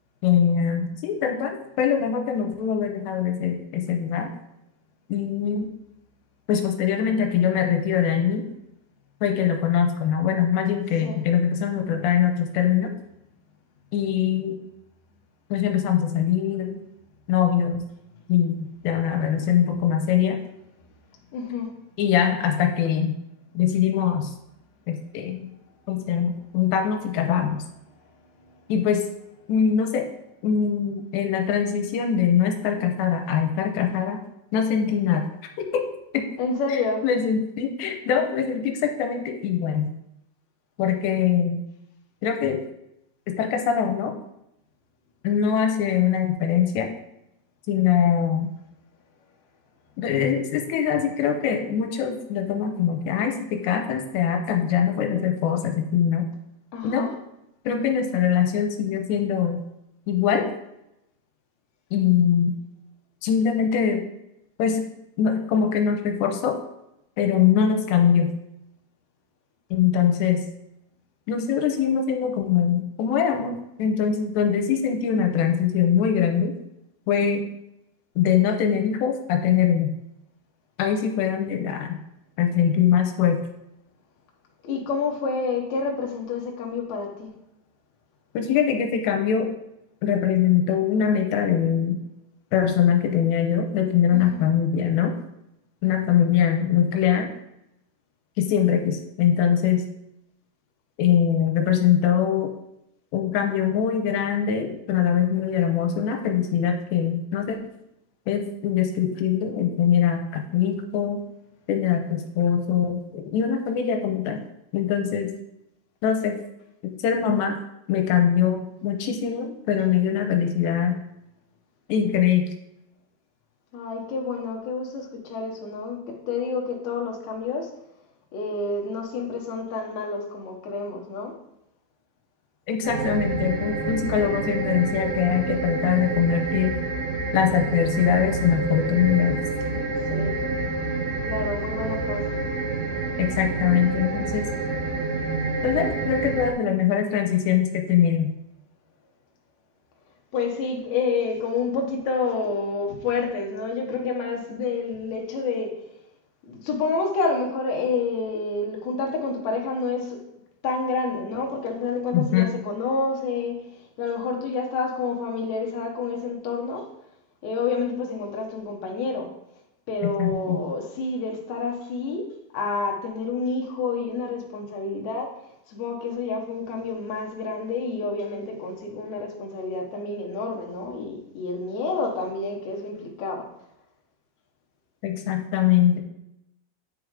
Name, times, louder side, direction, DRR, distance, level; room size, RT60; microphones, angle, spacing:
voice 1, 0.2-4.3 5.1-5.7 6.5-8.5 9.2-12.9 13.9-14.6 15.5-16.9 17.3-17.8 18.3-20.4 22.0-23.1 23.5-24.3 24.9-25.5 25.9-27.6 28.7-29.1 29.5-30.1 30.4-34.2 34.5-35.3 35.6-35.9 36.1-36.3 36.7-39.9 40.8-41.6 42.2-42.6 43.3-44.2 45.2-46.9 47.7-48.5 50.0-56.3 56.8-57.1 57.7-59.6 60.1-60.5 61.9-62.5 63.2-64.0 64.6-64.8 65.2-66.6 67.2-68.3 69.7-70.4 71.3-76.6 77.1-77.5 78.2-80.0 80.8-82.0 82.4-83.4 88.3-89.5 90.0-92.0 92.5-95.2 95.8-97.3 98.4-99.9 101.0-102.5 103.1-107.6 108.3-111.2 111.7-114.5 114.7-115.3 116.0-116.4 116.8-117.6 117.9-121.0 121.9-122.5 132.7-136.7 137.3-139.4 143.2-144.5 145.6-148.4 162.1-162.5 170.0-170.6 185.0-186.0, left 8 dB, 85° left, 5 dB, 2.9 m, -22 dB
voice 2, 21.2-21.7 36.4-37.0 56.7-57.1 84.6-87.3 94.1-94.4 123.7-127.7 128.3-131.4 140.1-140.4 141.3-142.3 150.3-155.9 156.5-160.2 160.6-166.9 167.4-169.4 169.9-175.4 175.7-183.5, left 4 dB, 70° left, 0 dB, 1.7 m, -29 dB
sound 1, 132.8-146.5, right 3 dB, 70° right, 2.3 m, -28 dB
9.6 x 4.8 x 3.7 m, 0.84 s
omnidirectional pair, 5.0 m